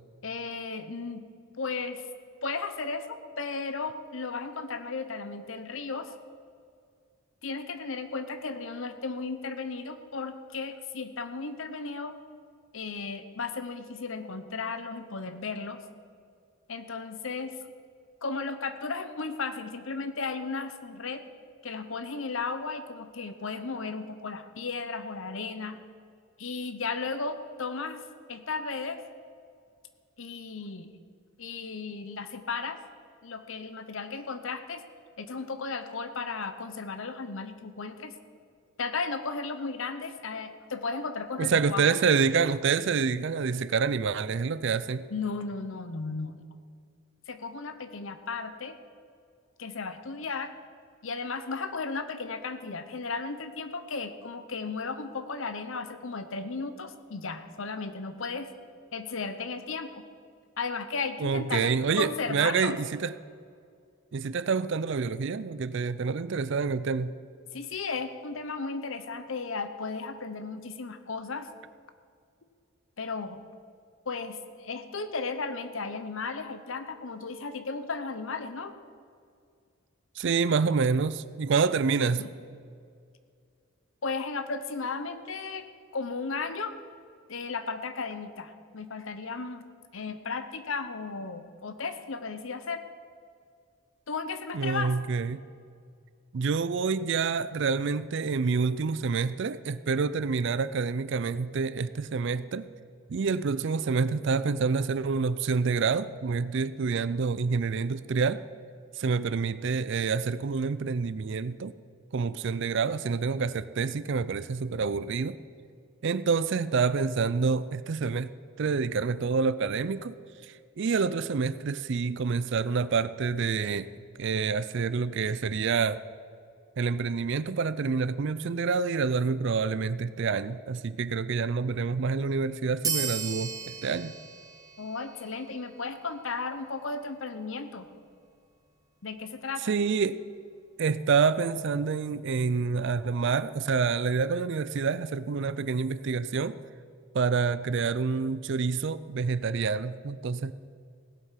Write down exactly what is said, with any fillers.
Eh, mm, pues puedes hacer eso, pero lo vas a encontrar mayoritariamente en ríos. Tienes que tener en cuenta que el río no esté muy intervenido porque si está muy intervenido eh, va a ser muy difícil encontrarlos y poder verlos. Entonces, como los capturas es muy fácil, simplemente hay unas red que las pones en el agua y como que puedes mover un poco las piedras o la arena y ya luego tomas estas redes y, y las separas, lo que el material que encontraste, echas un poco de alcohol para conservar a los animales que encuentres. Trata de no cogerlos muy grandes, eh, te puedes encontrar con O sea que ustedes se reservoirs. dedican, ustedes se dedican a disecar animales, es lo que hacen. No, no, no, no, no, no. Se coge una pequeña parte que se va a estudiar y además vas a coger una pequeña cantidad. Generalmente el tiempo que como que muevas un poco la arena va a ser como de tres minutos y ya, solamente no puedes excederte en el tiempo. Además que hay que Ok, intentar oye, ven acá, ¿y si conservarlos. te, y si te está gustando la biología? Porque te, te noto interesada en el tema. Sí, sí, es un tema muy interesante, ah, puedes aprender muchísimas cosas, pero pues es tu interés realmente. Hay animales, hay plantas, como tú dices, a ti te gustan los animales, ¿no? Sí, más o menos. ¿Y cuándo terminas? Pues en aproximadamente como un año de la parte académica. Me faltarían eh, prácticas o, o test, lo que decía hacer. ¿Tú en qué semestre vas? Ok. Yo voy ya realmente en mi último semestre. Espero terminar académicamente este semestre. Y el próximo semestre estaba pensando hacer una opción de grado. Como yo estoy estudiando ingeniería industrial, se me permite eh, hacer como un emprendimiento como opción de grado. Así no tengo que hacer tesis, que me parece súper aburrido. Entonces estaba pensando este semestre dedicarme todo a lo académico. Y el otro semestre sí comenzar una parte de eh, hacer lo que sería el emprendimiento para terminar con mi opción de grado y graduarme probablemente este año. Así que creo que ya no nos veremos más en la universidad si me gradúo este año. Oh, excelente. ¿Y me puedes contar un poco de tu emprendimiento? ¿De qué se trata? Sí, estaba pensando en, en armar, o sea, la idea con la universidad es hacer como una pequeña investigación para crear un chorizo vegetariano. Entonces,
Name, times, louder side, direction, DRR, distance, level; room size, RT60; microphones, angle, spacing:
voice 1, 0.2-1.2 1.6-2.0 2.4-6.1 7.4-12.2 12.7-15.8 16.7-17.6 18.2-21.2 21.6-25.8 26.4-28.0 28.3-29.0 30.2-30.9 31.4-32.8 33.2-34.8 35.2-38.1 38.8-42.0 45.1-46.5 47.3-48.8 49.6-50.5 51.0-58.5 58.9-60.0 60.6-62.8 67.5-71.5 73.0-73.4 74.1-78.7 82.2-82.3 84.0-86.7 87.3-92.8 94.1-94.9 134.8-137.9 139.0-139.7, left 4 dB, 65° left, 10 dB, 0.9 m, -35 dB
voice 2, 41.4-45.0 61.2-63.1 64.1-67.1 80.2-82.3 94.5-95.4 96.3-102.7 103.1-108.4 109.0-111.7 112.1-115.4 116.0-118.3 118.6-120.1 120.4-123.9 124.2-126.0 126.8-134.1 139.6-140.2 140.8-146.6 147.1-150.5, right 5 dB, 55° right, 16 dB, 0.4 m, -27 dB
sound 1, 132.8-135.9, right 5 dB, 15° right, 1.0 m, -35 dB
17.5 x 8.2 x 5.8 m, 2.2 s
head